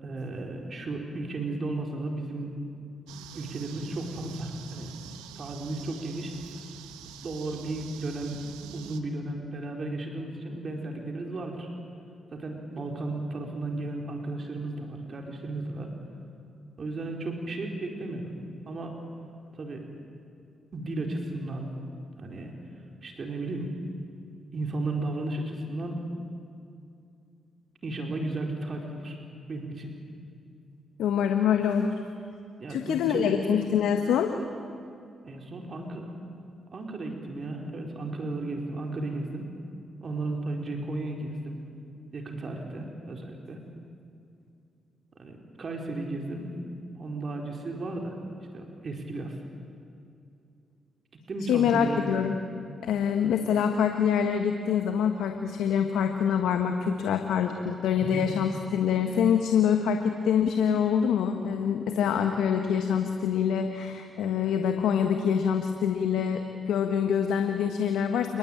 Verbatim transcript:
Ee, şu ülkemizde olmasa da bizim ülkelerimiz çok fazla. Yani, tarihimiz çok geniş. Doğru bir dönem, uzun bir dönem beraber yaşadığımız için benzerliklerimiz vardır. Zaten Balkan tarafından gelen arkadaşlarımız da var, kardeşlerimiz de var. O yüzden çok bir şey beklemiyorum. Ama tabii dil açısından, hani işte ne bileyim, insanların davranış açısından inşallah güzel bir tarih olur benim için. Umarım öyle olur. Yani Türkiye'de nereye gitmiştin en son? En son Ankara. Ankara'ya gittim ya. Evet, Ankara'da gezdim. Ankara'ya gezdim. Onların önce Konya'ya gezdim. Yakın tarihte özellikle. Hani Kayseri'yi gezdim. Onun daha öncesi var da işte eski biraz. Gittim mi? Şey merak ediyorum. Ee, mesela farklı yerlere gittiğin zaman farklı şeylerin farkına varmak, kültürel farklılıkların ya da yaşam stillerin. Senin için böyle fark ettiğin bir şeyler oldu mu? Ee, mesela Ankara'daki yaşam stiliyle e, ya da Konya'daki yaşam stiliyle gördüğün, gözlemlediğin şeyler varsa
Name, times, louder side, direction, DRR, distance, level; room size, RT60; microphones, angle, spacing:
voice 1, 0.0-2.5 3.3-4.9 5.4-6.3 7.2-8.4 8.7-11.7 12.3-15.9 16.8-18.3 18.6-18.9 19.6-19.8 20.7-21.7 22.2-22.5 23.0-23.7 24.5-26.0 27.8-29.2 29.5-29.9 32.6-33.3 35.2-36.1 36.7-39.5 40.0-41.6 42.1-43.6 45.2-46.5 47.0-48.1 48.5-49.3 51.3-52.0 58.0-58.3, right 2 dB, 55° right, 2 dB, 4.4 m, -34 dB
sound 1, 3.1-9.0, right 9 dB, 90° right, 1.2 m, -45 dB
voice 2, 31.0-31.9 32.7-34.3 51.5-52.4 52.8-68.4, left 7 dB, 80° left, 5 dB, 1.4 m, -25 dB
29.0 x 21.5 x 8.9 m, 2.5 s
hypercardioid pair, 45°, 0 cm